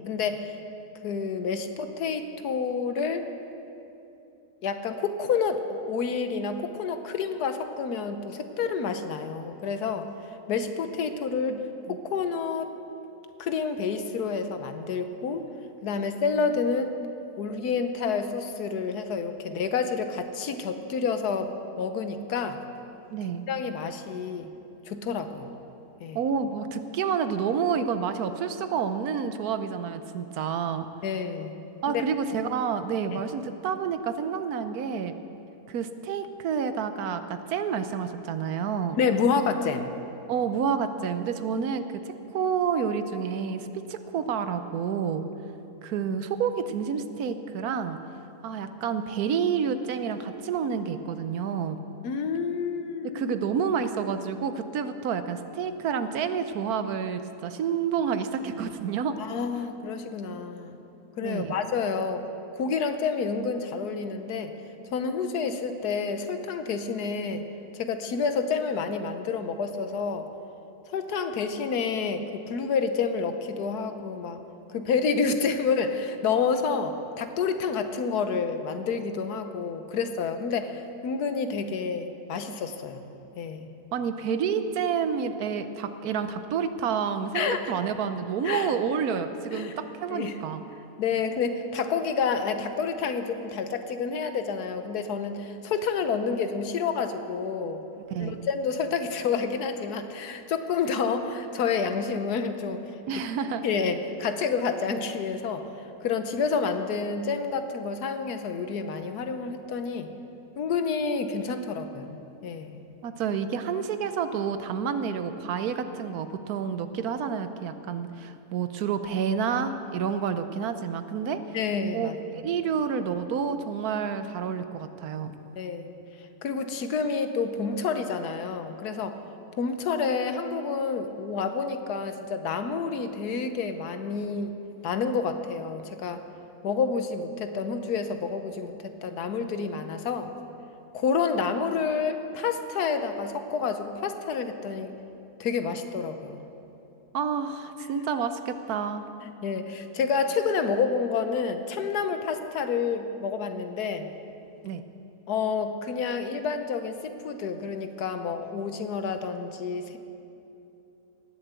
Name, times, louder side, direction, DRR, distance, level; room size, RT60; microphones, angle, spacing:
voice 1, 0.1-0.6 1.0-3.3 4.6-10.1 10.5-11.6 11.9-12.7 13.4-15.4 15.8-16.9 17.4-22.6 23.5-24.5 24.9-25.5 26.0-26.2 31.0-32.1 33.1-33.2 39.0-39.9 52.0-53.2 59.2-60.8 61.2-62.2 62.5-64.5 64.9-67.4 67.7-70.3 70.9-74.4 74.7-83.0 83.4-83.7 87.3-87.7 88.4-88.7 89.5-89.7 90.1-90.4 91.0-97.8 98.2-102.8 103.6-105.7 106.0-110.1 110.6-112.8 121.5-122.5 125.6-125.9 126.4-129.2 129.6-134.5 134.8-136.2 136.6-140.3 140.9-144.9 145.4-146.5 149.2-154.1 155.3-160.0, left 5 dB, 90° left, 8 dB, 1.4 m, -29 dB
voice 2, 11.5-12.0 23.1-23.4 26.1-30.9 31.8-35.1 35.7-39.0 40.3-41.8 42.3-45.3 45.8-48.0 48.4-51.8 53.1-59.2 61.2-61.6 83.9-90.6 98.1-98.4 103.1-103.6 113.0-121.4 121.9-125.3 147.1-149.0 154.6-154.8, right 7 dB, 75° right, 10 dB, 1.2 m, -29 dB
18.5 x 7.2 x 8.2 m, 2.9 s
omnidirectional pair, 1.6 m